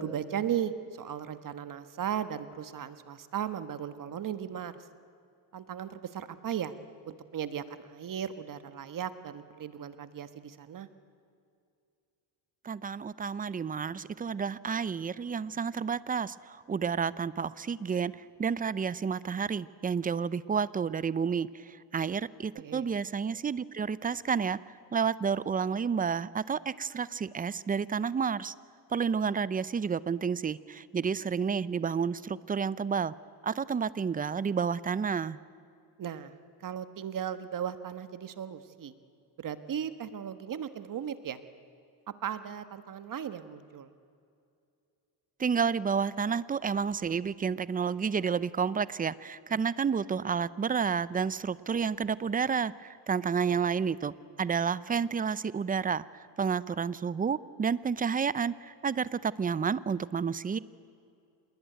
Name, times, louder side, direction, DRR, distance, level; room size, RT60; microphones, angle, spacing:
voice 1, 0.0-4.7 5.5-6.7 7.0-10.9 22.5-22.9 36.0-38.9 39.4-41.4 42.2-43.9 53.5-53.6, right 9 dB, 45° right, 11 dB, 1.3 m, -36 dB
voice 2, 12.6-18.1 18.4-24.6 24.9-28.5 28.9-33.1 33.4-35.4 45.4-56.1 56.4-60.6, right 6 dB, 20° right, 18 dB, 0.5 m, -30 dB
27.0 x 20.5 x 9.2 m, 2.5 s
cardioid pair, 110°, 46 cm